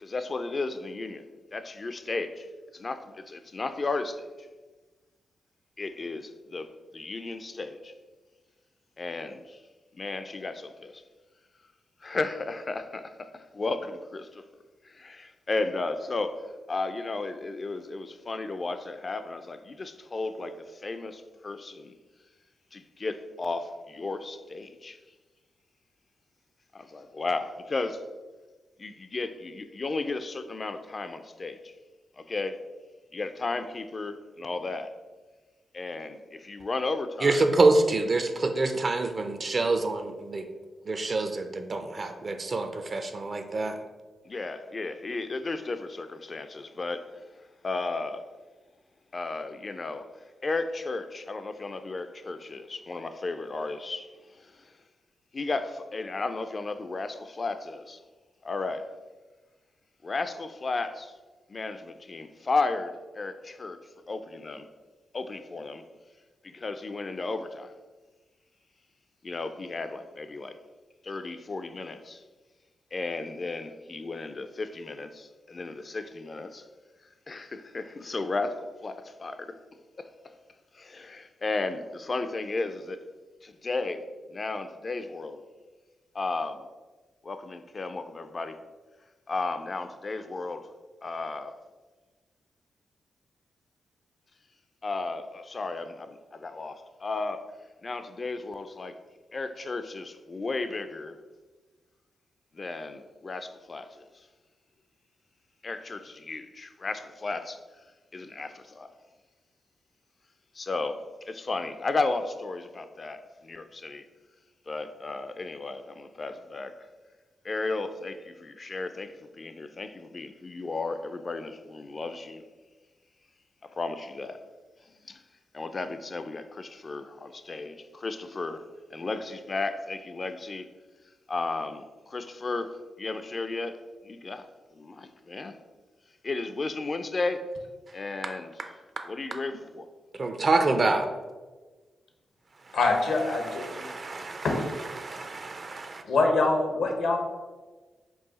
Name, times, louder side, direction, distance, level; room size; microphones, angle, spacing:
voice 1, 0.0-2.5 2.7-4.3 5.8-6.7 6.9-7.9 9.0-9.6 9.9-11.0 12.0-14.4 14.8-16.4 16.7-21.9 22.7-25.0 26.7-28.0 28.8-31.7 32.2-32.6 33.1-34.9 35.7-37.5 44.2-47.2 47.6-48.2 49.1-50.0 50.4-54.7 55.3-58.0 58.4-58.9 60.0-61.1 61.5-63.8 64.1-64.7 65.1-65.8 66.4-67.7 69.2-70.6 71.0-72.2 72.9-76.7 77.3-79.6 80.0-80.3 80.7-83.0 83.4-85.4 86.1-86.7 87.2-88.6 89.3-90.7 91.0-91.5 94.8-97.4 97.8-99.0 99.3-101.2 102.5-104.2 105.6-107.6 108.1-108.9 110.5-114.0 114.7-116.7 117.4-122.4 123.6-124.4 125.0-125.2 125.5-128.7 128.9-130.7 131.3-134.5 134.7-135.6 136.2-137.5 137.9-138.5 139.1-139.9, left 3 dB, 45° left, 0.4 m, -34 dB
voice 2, 37.2-40.4 40.9-43.8 139.0-139.1 140.2-141.1 143.6-144.5 145.0-146.0, right 3 dB, 50° right, 0.5 m, -26 dB
voice 3, 142.7-143.8 144.4-144.7 146.0-147.2, left 3 dB, 80° left, 0.8 m, -25 dB
4.6 x 2.4 x 4.0 m
supercardioid pair, 50°, 0 cm